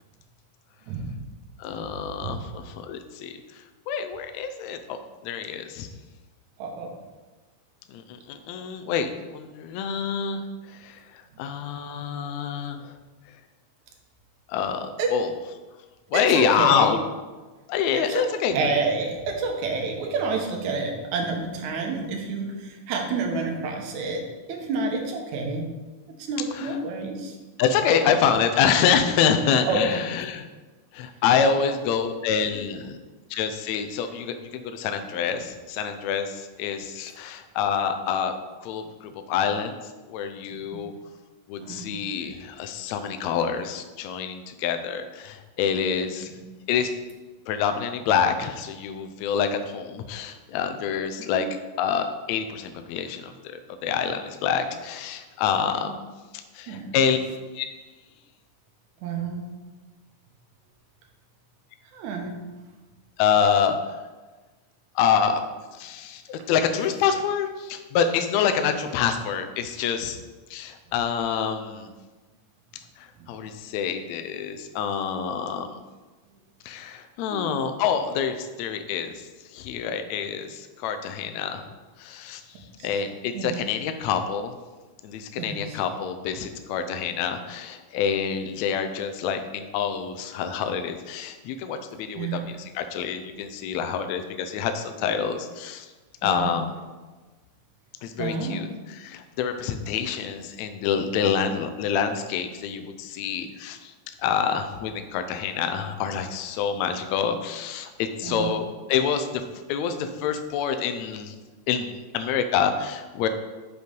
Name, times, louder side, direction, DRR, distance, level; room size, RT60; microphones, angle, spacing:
voice 1, 1.6-5.9 7.9-10.4 10.7-12.9 14.5-15.3 16.1-17.0 17.7-18.7 26.5-26.8 27.6-30.5 30.9-33.0 33.3-38.3 38.6-39.8 40.1-40.9 41.5-46.3 46.7-46.9 47.5-51.5 51.8-55.9 56.5-57.2 57.5-57.7 63.2-64.0 65.0-65.4 65.7-70.2 70.5-71.9 73.0-75.8 76.7-81.7 82.0-82.4 82.8-84.5 85.0-95.9 96.2-96.7 98.0-103.9 104.2-109.4 109.7-111.4 111.7-113.3, left 7 dB, 80° left, 7 dB, 1.7 m, -27 dB
voice 2, 16.1-17.0 17.9-24.2 24.5-25.7 26.2-27.4 27.8-28.2 29.7-30.0 40.7-40.8 41.6-42.0 46.2-46.4 51.4-51.5 56.7-56.9 59.0-59.5 61.9-62.3 77.3-77.5 82.8-82.9 83.3-83.5 85.4-85.8 92.2-92.5 96.2-96.6 98.2-98.6 108.2-108.5, right 4 dB, 80° right, 2 dB, 2.3 m, -29 dB
6.2 x 5.3 x 5.2 m, 1.3 s
omnidirectional pair, 3.4 m